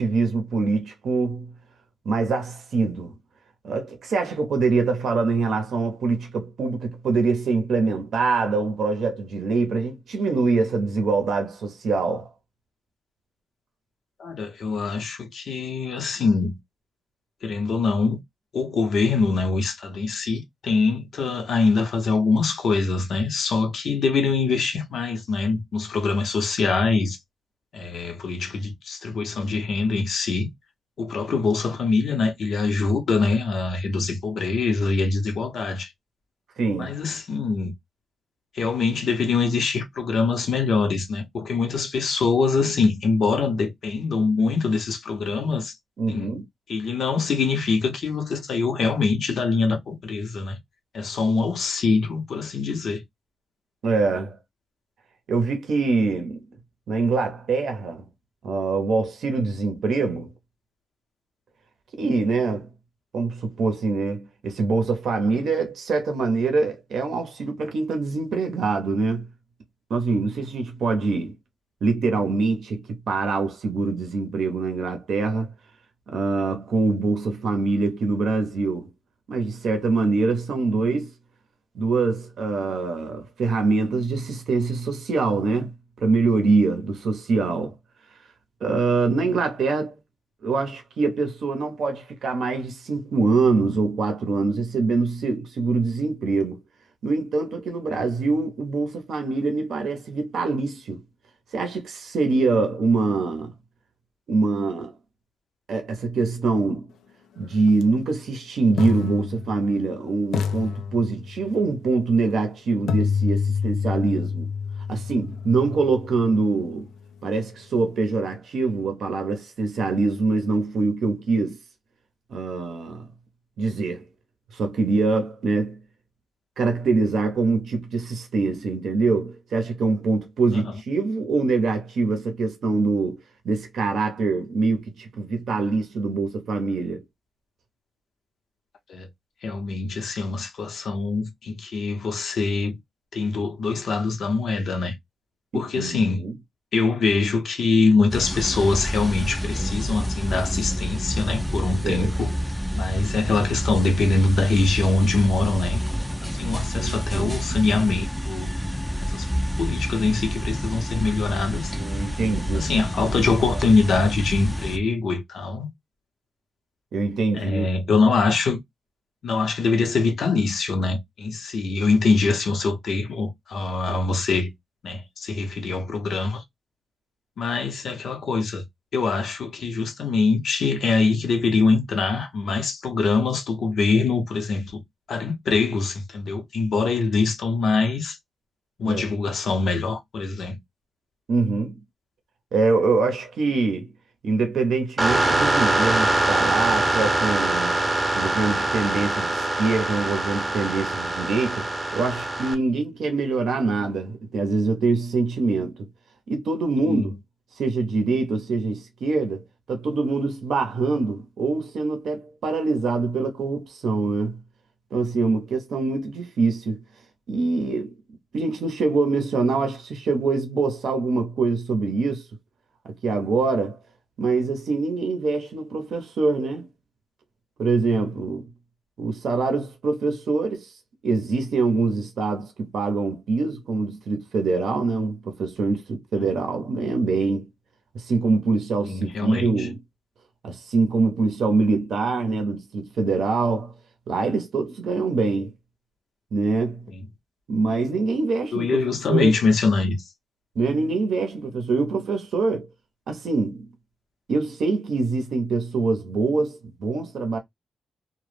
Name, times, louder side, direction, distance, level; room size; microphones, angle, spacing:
voice 1, 0.0-1.5 2.1-3.1 3.6-12.3 36.6-37.0 46.0-46.4 53.8-54.4 55.3-56.4 56.9-58.1 58.4-60.3 62.0-62.7 63.1-69.3 69.9-71.4 71.8-75.5 76.1-78.9 79.3-81.1 81.7-85.7 86.0-87.7 88.6-90.0 90.4-96.6 97.0-101.0 101.5-103.5 104.3-104.9 105.7-106.9 107.4-114.5 114.9-116.9 117.2-121.6 122.3-123.1 123.6-124.1 124.5-125.8 126.6-137.0 145.5-146.3 151.8-152.1 156.7-157.6 161.6-162.7 163.0-163.2 166.9-167.7 188.8-189.1 191.3-191.8 192.5-193.9 194.2-197.8 198.2-205.9 206.3-207.0 207.6-214.4 214.9-216.8 217.3-218.0 218.3-222.3 222.8-223.8 224.2-226.7 227.6-228.5 229.0-230.7 231.0-237.5 237.9-239.8 240.4-243.7 244.1-245.5 246.3-246.8 247.5-249.4 250.6-252.7 253.1-253.7 254.3-257.4, right 4 dB, 75° right, 0.6 m, -24 dB
voice 2, 14.2-16.6 17.4-18.2 18.5-27.2 27.7-30.5 31.0-35.9 36.8-37.7 38.5-45.7 46.1-46.3 46.7-50.6 50.9-53.0 97.9-98.0 138.9-139.1 139.4-142.8 143.1-145.0 145.5-146.3 146.7-152.3 152.7-155.8 156.2-158.5 159.0-159.3 159.6-161.7 162.5-165.7 167.3-168.6 169.2-174.5 174.8-176.4 177.4-178.6 178.9-184.8 185.1-188.2 188.8-190.6 206.9-207.1 238.8-239.7 247.7-247.8 248.5-250.0, left 4 dB, 75° left, 0.7 m, -23 dB
sound 1, 107.7-107.8 108.8-109.9 110.3-111.6 112.9-116.8, left 6 dB, 90° left, 0.3 m, -28 dB
sound 2, 148.1-164.8, equal, ahead, 0.4 m, -28 dB
sound 3, 195.0-202.5, right 2 dB, 25° right, 0.7 m, -23 dB
2.1 x 2.0 x 3.1 m
cardioid pair, 65°, 0 cm